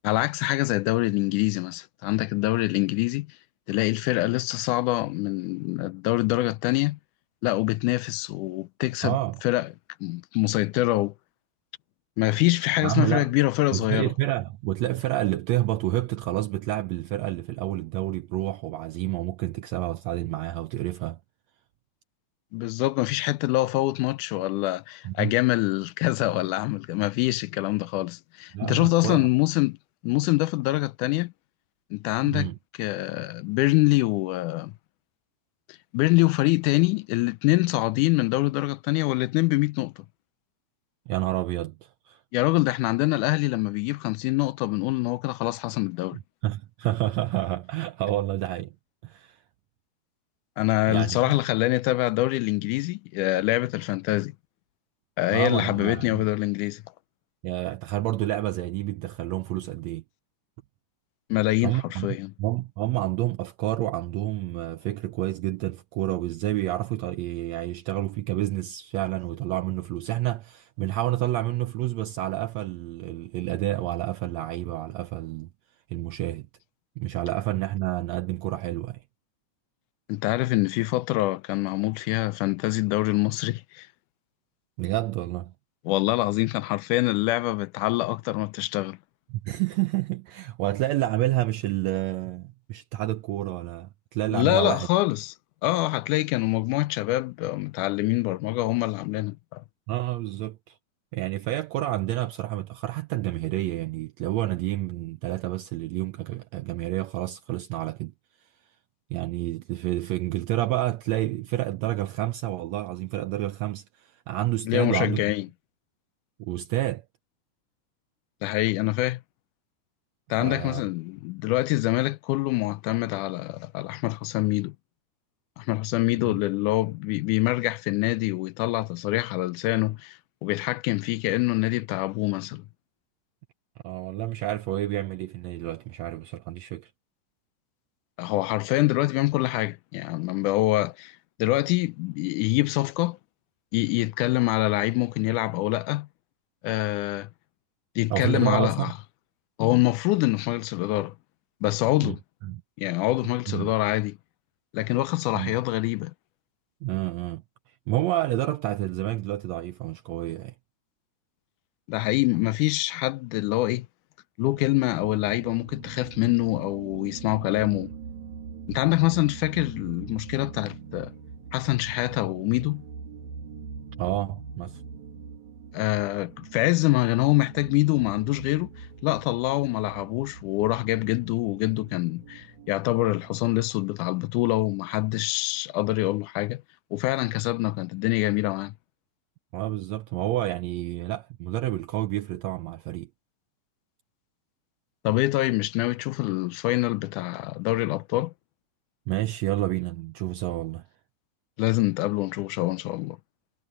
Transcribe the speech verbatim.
على عكس حاجة زي الدوري الإنجليزي مثلا، أنت عندك الدوري الإنجليزي تلاقي الفرقة لسه صاعدة من الدوري الدرجة التانية، لا وبتنافس وبتكسب اه فرق مسيطرة. وما فيش في حاجة يا اسمها عم فرقة لا، كبيرة وفرقة وتلاقي صغيرة. الفرقه وتلاقي الفرقه اللي بتهبط وهبطت خلاص بتلعب الفرقه اللي في الاول الدوري بروح وبعزيمه، وممكن تكسبها وتتعادل معاها وتقرفها. بالظبط، ما فيش حتة اللي هو فوت ماتش ولا أجامل كذا ولا أعمل كذا، ما فيش الكلام ده خالص. لا أنت لا شفت أصلا الكوره. الموسم الموسم ده في الدرجة التانية، أنت عندك مم. آه، بيرنلي و بيرنلي وفريق تاني، الاتنين صاعدين من دوري الدرجة التانية والاتنين بمية نقطة. يا نهار ابيض. يا راجل، ده احنا عندنا الأهلي لما بيجيب خمسين نقطة بنقول إن هو كده خلاص حسم الدوري. اه والله ده حقيقي. أنا يعني الصراحة اللي خلاني أتابع الدوري الإنجليزي آه، لعبة الفانتازي، آه، هي اه ما اللي حببتني أوي في انا الدوري الإنجليزي. يعني تخيل برضو لعبه زي دي بتدخل لهم فلوس قد ايه. ملايين هم حرفيا. هم هم عندهم افكار وعندهم آه، فكر كويس جدا في الكوره، وازاي بيعرفوا يط- يعني يشتغلوا فيه كبزنس فعلا ويطلعوا منه فلوس. احنا بنحاول نطلع منه فلوس بس على قفا ال- ال- الاداء، وعلى قفا اللعيبه، وعلى قفا ال- المشاهد، مش على قفا ان احنا نقدم كوره حلوه يعني. أنت عارف إن في فترة كان معمول فيها فانتازي الدوري المصري؟ بجد والله. والله العظيم كان حرفيا اللعبة بتعلق أكتر ما بتشتغل. وهتلاقي اللي عاملها مش ال مش اتحاد الكوره، ولا هتلاقي اللي لا عاملها لا واحد. خالص، اه هتلاقي كانوا مجموعة شباب متعلمين برمجة هم اللي عاملينها. اه بالظبط. يعني فهي الكرة عندنا بصراحة متأخرة، حتى الجماهيرية يعني تلاقوها ناديين من ثلاثة بس اللي ليهم كج- جماهيرية، خلاص خلصنا على كده. يعني في, في إنجلترا بقى تلاقي فرق الدرجة الخامسة، والله العظيم فرق الدرجة الخامسة عنده ليهم استاد وعنده مشجعين. واستاد. ده حقيقي أنا فاهم. أنت ف عندك مثلا دلوقتي الزمالك كله معتمد على على أحمد حسام ميدو. أحمد حسام ميدو اللي هو بي- بيمرجح في النادي ويطلع تصاريح على لسانه وبيتحكم فيه كأنه النادي بتاع أبوه مثلا. اه والله مش عارف هو ايه بيعمل ايه في النادي دلوقتي، مش عارف بصراحة، ما عنديش فكرة. هو حرفيا دلوقتي بيعمل كل حاجة، يعني لما هو دلوقتي يجيب صفقة، ي- يتكلم على لعيب ممكن يلعب أو لأ، آه، هو في يتكلم الإدارة على، أصلا؟ هو المفروض إنه في مجلس الإدارة بس عضو، مم. يعني عضو في مجلس مم. الإدارة عادي، لكن واخد مم. صلاحيات غريبة. اه اه. ما هو الإدارة بتاعت الزمالك دلوقتي ضعيفة مش قوية يعني. ده حقيقي، مفيش حد اللي هو إيه له كلمة، أو اللعيبة ممكن تخاف منه أو يسمعوا كلامه. أنت عندك مثلا فاكر المشكلة بتاعت حسن شحاتة وميدو؟ اه مثلا. آه، في عز ما كان هو محتاج ميدو وما عندوش غيره، لا طلعه وما لعبوش وراح جاب جده، وجده كان يعتبر الحصان الأسود بتاع البطولة ومحدش قدر يقول له حاجة، وفعلا كسبنا وكانت الدنيا جميلة معانا. اه بالظبط، ما هو يعني لا، المدرب القوي بيفرق طبعا مع الفريق. طب ايه، طيب مش ناوي تشوف الفاينل بتاع دوري الأبطال؟ ماشي، يلا بينا نشوف سوا والله. لازم نتقابله ونشوفه سوا إن شاء الله.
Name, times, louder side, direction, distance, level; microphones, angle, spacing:
voice 1, 0.0-3.4 3.7-7.0 7.4-9.2 9.4-9.7 10.0-11.1 12.2-14.1 22.5-29.8 30.0-31.3 31.9-32.5 32.8-34.7 35.7-40.1 42.3-46.2 50.6-54.3 55.2-56.8 61.3-62.3 80.1-83.9 85.9-89.0 94.3-95.3 95.6-99.6 114.6-115.5 118.4-119.2 120.3-124.8 125.6-132.6 138.2-143.2 143.7-146.1 146.6-147.3 148.0-148.9 149.6-151.1 151.6-152.2 152.8-154.2 154.7-156.1 161.9-163.9 164.4-167.9 168.7-171.1 171.5-172.8 175.7-186.6 186.9-188.7 195.0-198.3 201.6-203.2, left 19 dB, 80° left, 2.0 m, -25 dB
voice 2, 9.0-9.4 12.8-13.3 13.7-21.2 25.1-25.3 28.5-29.3 32.3-32.6 41.1-42.2 46.1-48.7 49.0-49.4 50.9-51.4 55.3-56.3 57.4-60.0 61.6-75.5 75.9-76.5 77.0-79.0 84.8-85.5 89.3-94.9 99.9-100.8 101.1-108.1 109.1-115.2 116.4-117.1 120.4-120.8 126.3-126.4 133.8-136.9 148.1-148.9 152.0-152.2 152.4-152.6 153.5-153.7 155.3-155.6 156.8-157.4 157.9-160.5 174.0-174.8 189.5-193.1 199.1-200.8, right 15 dB, 85° right, 1.6 m, -29 dB
sound 1, 164.5-183.4, right 6 dB, 65° right, 3.4 m, -43 dB
omnidirectional pair, 3.7 m